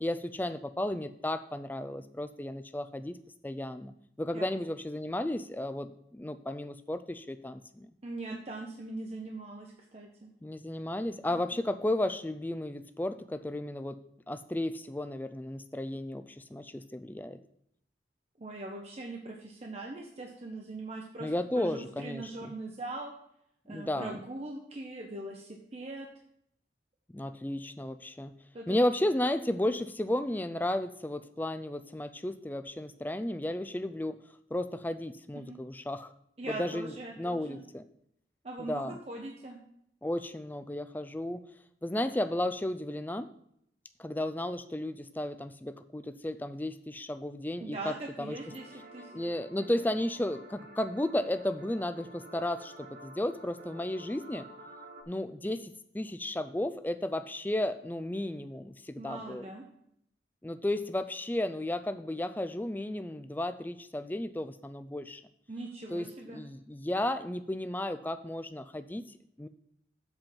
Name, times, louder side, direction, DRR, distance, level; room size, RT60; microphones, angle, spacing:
voice 1, 0.0-3.2 3.4-7.9 10.4-14.0 14.3-17.4 21.2-22.5 23.7-24.2 27.1-28.3 28.7-34.2 34.5-36.1 36.5-37.8 38.6-39.0 40.0-41.4 41.8-43.3 44.0-48.4 49.1-54.5 55.1-59.5 60.4-65.2 65.9-69.5, left 1 dB, 10° left, 11 dB, 0.3 m, -33 dB
voice 2, 8.0-10.3 18.4-23.1 23.7-26.1 28.5-28.7 35.5-35.6 36.4-37.6 38.4-39.6 47.6-49.2 59.0-59.6 65.5-66.4, right 2 dB, 35° right, 0 dB, 0.8 m, -41 dB
sound 1, 48.3-55.0, right 1 dB, 60° right, 1.9 m, -50 dB
7.7 x 4.5 x 7.1 m, 0.72 s
head